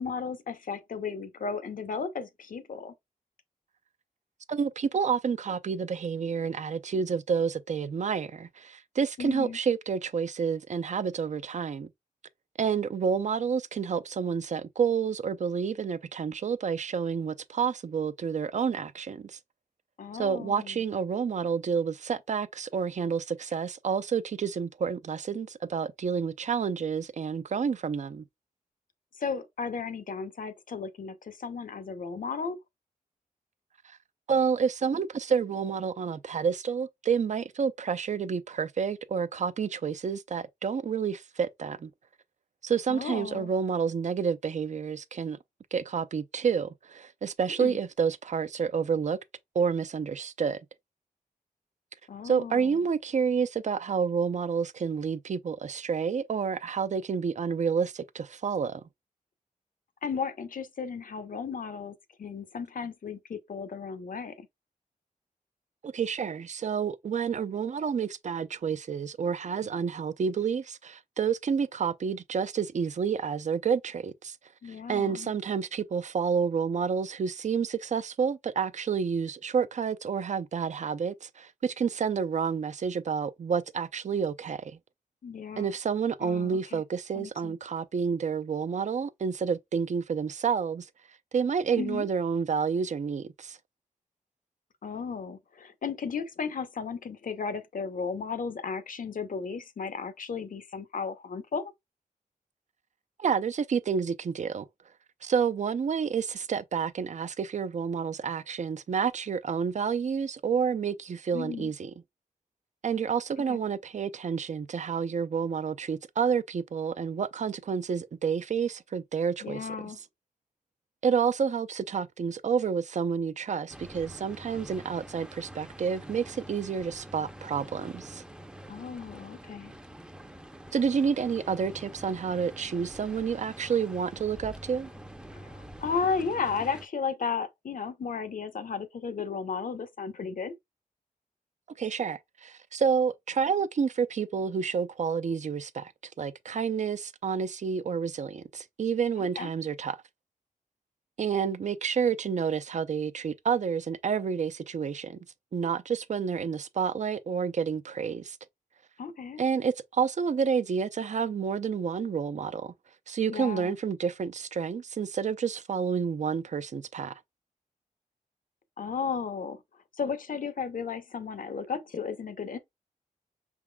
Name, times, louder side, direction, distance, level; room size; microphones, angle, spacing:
voice 1, 0.0-2.9 9.2-9.6 20.0-20.8 29.2-32.6 42.9-43.5 47.6-47.8 52.1-52.8 60.0-64.5 74.6-75.3 85.2-85.7 86.2-86.8 87.1-87.6 91.8-92.0 94.8-101.7 111.3-111.7 113.5-113.6 119.4-120.0 128.7-129.7 135.3-140.6 149.2-149.5 159.0-159.4 163.3-163.8 168.8-169.6 170.0-172.6, left 5 dB, 70° left, 0.8 m, -34 dB
voice 2, 4.5-11.9 12.6-19.4 20.1-28.2 34.3-41.9 42.6-45.4 45.7-49.2 49.5-50.6 52.2-58.8 65.8-74.4 74.9-84.8 85.6-90.9 91.3-93.6 103.2-104.7 105.2-111.9 112.8-119.6 121.0-128.2 130.7-134.9 141.8-145.9 146.2-150.0 151.2-155.2 155.5-158.4 159.4-162.7 163.1-167.1, right 6 dB, 55° right, 0.5 m, -29 dB
sound 1, 123.7-136.9, right 1 dB, 5° right, 0.5 m, -46 dB
5.8 x 3.6 x 2.2 m
wide cardioid pair, 90°, 15 cm